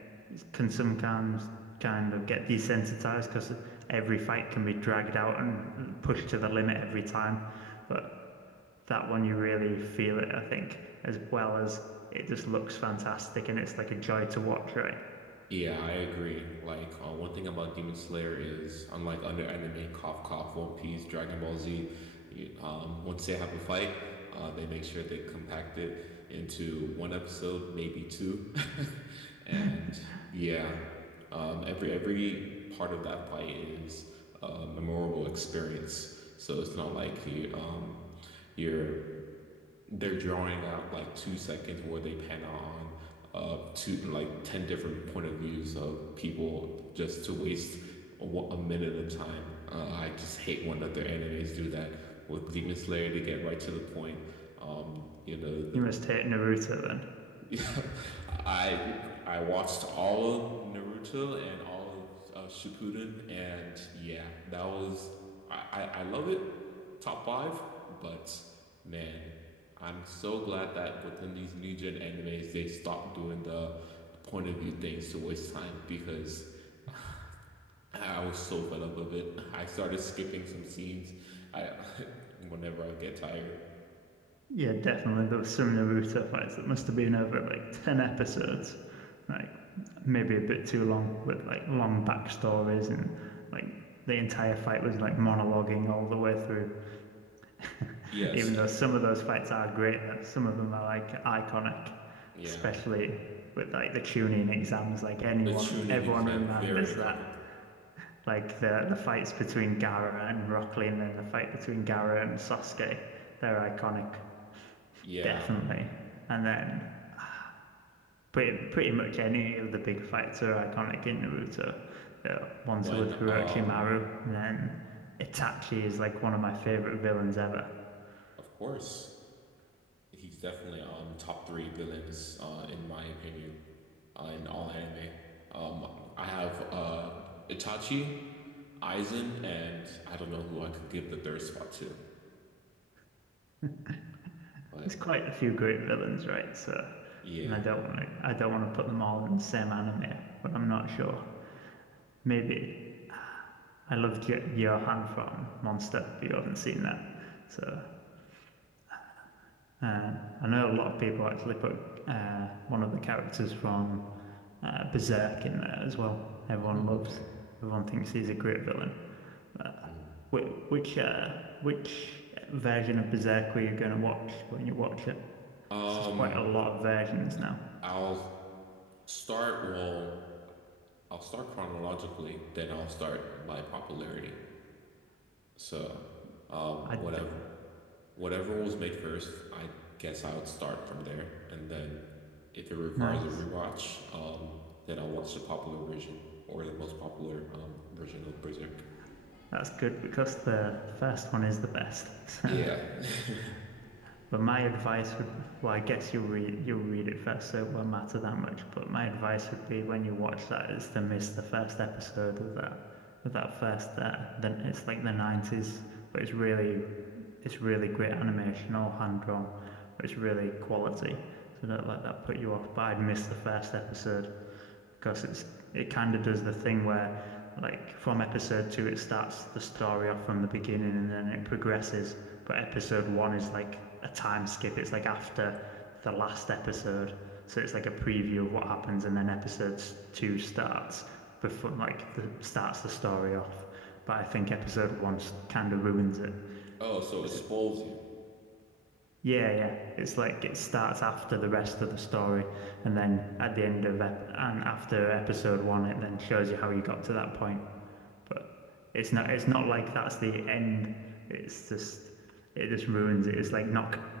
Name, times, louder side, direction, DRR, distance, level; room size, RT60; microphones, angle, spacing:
voice 1, 0.3-1.5 1.8-8.1 8.9-10.8 11.0-11.8 12.1-15.0 29.5-30.3 55.7-57.0 84.5-89.5 89.8-93.7 94.1-97.0 97.6-101.8 102.1-103.2 103.6-107.1 107.4-107.6 108.0-114.2 114.5-115.9 116.3-117.5 118.3-124.8 125.2-127.7 128.1-128.2 143.6-144.0 144.8-151.8 152.2-152.7 153.1-153.5 153.9-157.9 158.3-158.4 158.9-159.3 159.8-161.8 162.1-164.0 164.3-166.2 166.5-167.2 167.6-169.9 170.3-175.2 176.2-177.6 186.9-187.0 193.0-193.2 199.5-202.7 203.3-203.6 204.0-212.8 213.2-216.9 217.1-224.8 225.0-225.4 225.7-233.7 234.0-237.2 237.5-246.7 249.2-257.6 258.3-258.4 258.9-260.9 261.3-262.0 262.6-264.0, right 5 dB, 90° right, 9 dB, 0.4 m, -32 dB
voice 2, 15.5-30.8 31.3-39.0 39.9-46.7 46.9-56.1 57.5-59.0 59.3-65.1 65.5-66.5 67.0-67.6 67.9-68.4 68.8-69.3 69.8-77.3 77.9-82.1 82.4-83.6 98.1-98.6 102.3-102.7 105.4-107.3 115.0-115.5 122.8-123.9 128.4-129.1 130.1-133.5 134.2-135.1 135.5-137.1 137.5-138.1 138.8-142.0 144.7-144.9 147.2-147.6 166.6-167.2 169.8-170.1 175.7-176.4 177.8-178.3 179.1-180.2 181.1-184.4 185.6-186.0 186.5-187.3 188.2-189.7 190.0-192.0 192.5-194.6 194.9-196.2 196.5-198.7 202.4-203.6 246.8-248.0 259.2-259.4, right 2 dB, 30° right, 4 dB, 0.7 m, -38 dB
sound 1, 198.0-206.1, equal, 50° left, 1.2 m, -57 dB
12.0 x 6.3 x 4.8 m, 2.3 s
head